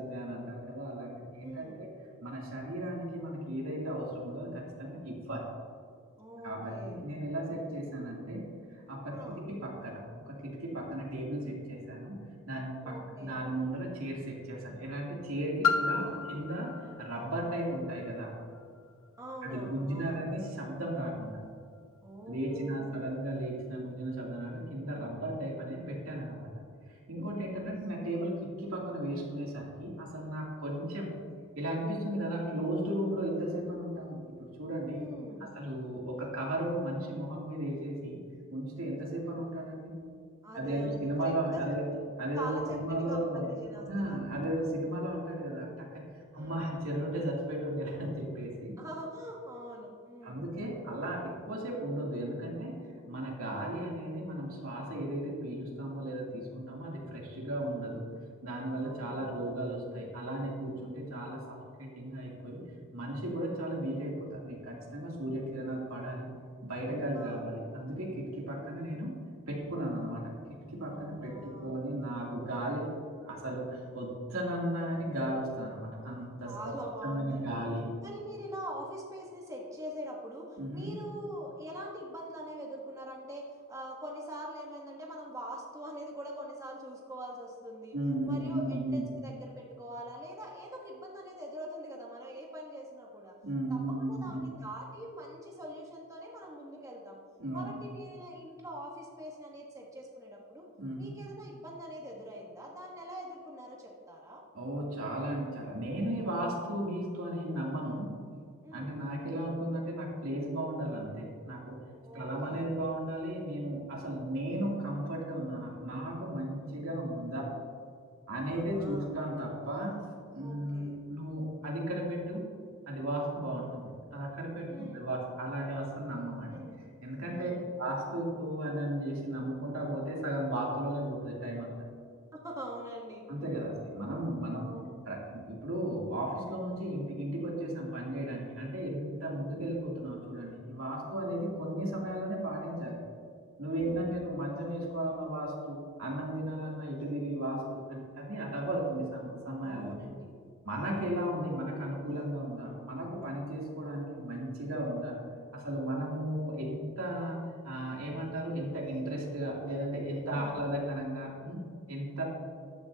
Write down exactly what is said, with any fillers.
ధ్యానం అంటారు కదా, అలా ఏంటంటే మన శరీరానికి మనకి ఏదైతే అవసరం ఉందో ఖచ్చితంగా ఇవ్వాలి. కాబట్టి నేను ఎలా సెట్ చేశానంటే ఒక కిటికీ పక్కన ఒక కిటికీ పక్కన టేబుల్ సెట్ చేశాను, దాని పక్క దాని ముందర చైర్ సెట్ చేశాను. ఎలాంటి చైర్కి కూడా కింద రబ్బర్ టైప్ ఉంటాయి కదా, అది గుంజినారని శబ్దం రాకుండా, లేచిన సడన్గా లేచిన గుంజిన శబ్దం రాకుండా కింద రబ్బర్ టైప్ అనేది పెట్టాను అనమాట. ఇంకోటి ఏంటంటే నా టేబుల్ కిటికీ పక్కన వేసుకునేసరికి అసలు నాకు కొంచెం ఇలా అనిపిస్తుంది కదా, క్లోజ్డ్ రూమ్లో ఎంతసేపు ఉంటాము. ఇప్పుడు చూడండి, అసలు ఒక కవర్ మనిషి మొహం మీద వేసేసి ఉంచితే ఎంతసేపు అని ఉంటాడండి. అదే సినిమాలో అదే అదే సినిమాలో అదే సినిమాలో ఉంటాడు కదా, టక్క అమ్మ చెరువుంటే చచ్చిపోయింది అని చెప్పేసి. అందుకే అలా ఎక్కువసేపు ఉండొద్దు, ఎందుకంటే మన గాలి అనేది మనం శ్వాస ఏదైతే పీలుస్తామో లేదా తీసుకుంటామో అది ఫ్రెష్గా ఉండదు, దానివల్ల చాలా రోగాలు వస్తాయి. అలానే కూర్చుంటే చాలా సఫోకేటింగ్గా అయిపోయి మనిషి కూడా చాలా వీక్ అయిపోతారు. మీకు ఖచ్చితంగా సూర్యకిరణాలు పడాలి, బయటకాలు కావాలి. అందుకే కిటికీ పక్కన నేను పెట్టుకున్నాను అనమాట. కిటికీ పక్కన పెట్టుకొని నాకు గాలి అసలు వద్దనన్నా అని గాలి వస్తుంది అనమాట, అంత స్వచ్ఛమైన గాలి. సెట్ చేసేటప్పుడు మీరు ఎలాంటి ఇబ్బందులు అనేవి ఎదుర్కొన్నారు? అంటే కొన్నిసార్లు ఏమైందంటే మనం వాస్తు అనేది కూడా కొన్నిసార్లు చూసుకోవాల్సి వస్తుంది, మరియు ఎంట్రెన్స్ కి దగ్గర పెట్టుకోవాలా, లేదా ఏదో ఒక ఇబ్బంది అనేది ఎదురవుతుంది కదా మనం ఏ పని చేసినా కూడా. తప్పకుండా దాన్ని దాటి మంచి సొల్యూషన్ తోనే మనం ముందుకు వెళ్తాం. కాబట్టి మీరు ఇలా ఇంట్లో ఆఫీస్ స్పేస్ అనేది సెట్ చేసుకునేటప్పుడు మీకు ఏదైనా ఇబ్బంది అనేది ఎదురైందా? దాన్ని ఎలా ఎదుర్కొన్నారో చెప్తారా? ఓ చాలా చాలా. నేను ఈ వాస్తు గీస్తు అనేది నమ్మను. అంటే నాకు ఎలా ఉంటుందంటే నాకు ప్లేస్ బాగుండాలి అంతే, నాకు స్థలం అనేది బాగుండాలి. నేను అసలు నేను కంఫర్ట్గా ఉన్నాను, నాకు మంచిగా ఉందా అనేది చూస్తాను తప్ప నువ్వు అది ఇక్కడ పెట్టు అది వాస్తు బాగుంటుంది, అది అక్కడ పెట్టు అది వాస్తు, అలాంటి అసలు నమ్మమండి. ఎందుకంటే వాస్తు అని చేసి నమ్ముకుంటా పోతే సగం వాస్తులోనే పోతుంది టైం అంతా. అంతే కదా, అసలు మనం మనం ఇప్పుడు ఆఫీస్లో నుంచి ఇంటికి ఇంటికి వచ్చేసాం పని చేయడానికి అంటే ఎంత ముందుకెళ్ళిపోతున్నావు చూడండి. ఈ వాస్తు అనేది కొన్ని సమయాల్లోనే పాటించాలి. నువ్వు ఏంటంటే నువ్వు మంచం వేసుకోవాలన్న వాస్తు, అన్నం తినాలన్న ఇటు తిరిగి వాస్తు, అది అడగదు కొన్ని సమయాల్లో. మనకి ఎలా ఉంది, మనకు అనుకూలంగా ఉందా, మనకు పని చేసుకోవడానికి మంచిగా ఉందా, అసలు మనము ఎంత ఏమంటారు ఎంత ఇంట్రెస్ట్గా లేదంటే ఎంత ఆహ్లాదకరంగా ఎంత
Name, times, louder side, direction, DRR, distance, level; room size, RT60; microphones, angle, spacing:
voice 1, 0.0-1.9 2.2-5.4 6.4-8.5 8.7-9.2 9.5-12.9 13.2-16.7 17.0-18.3 19.4-21.4 22.3-26.5 27.1-31.1 31.6-35.0 35.5-38.2 38.5-39.9 40.5-41.8 42.2-46.0 46.3-48.7 50.2-52.7 53.1-58.1 58.4-62.6 62.9-66.3 66.6-69.1 69.5-70.3 70.7-72.9 73.2-76.5 77.0-77.9 80.6-80.9 87.9-89.1 93.4-94.5 97.4-97.8 100.8-101.1 104.5-108.1 108.7-111.8 112.1-117.5 118.3-120.0 120.3-122.4 122.9-126.6 127.0-127.5 127.8-131.7 133.3-134.7 135.1-143.0 143.6-149.9 150.6-155.1 155.5-157.4 157.6-161.6 161.9-162.2, right 1 dB, 75° right, -3 dB, 2.8 m, -35 dB
voice 2, 1.4-1.9 6.2-7.0 9.1-9.4 12.8-13.4 15.9-16.3 19.2-20.2 22.0-23.0 27.2-27.3 34.9-35.5 40.4-41.8 42.3-42.8 43.1-44.5 46.4-46.6 48.8-50.5 58.7-59.3 67.1-67.5 70.9-71.7 76.4-77.6 78.0-88.0 88.2-93.3 93.7-97.2 97.5-100.6 101.0-104.4 108.6-109.0 112.0-112.7 116.5-116.9 118.4-119.1 120.4-121.0 124.7-125.1 126.2-126.8 127.3-127.7 132.3-133.8 134.6-134.9 139.2-139.7 143.7-144.1 149.6-150.3 160.2-160.6, right 1 dB, 15° right, -2 dB, 1.2 m, -44 dB
Piano, 15.6-21.1 21.8-21.9, left 5 dB, 65° left, 0.9 m, -35 dB
14.0 x 11.5 x 2.8 m, 2.2 s
head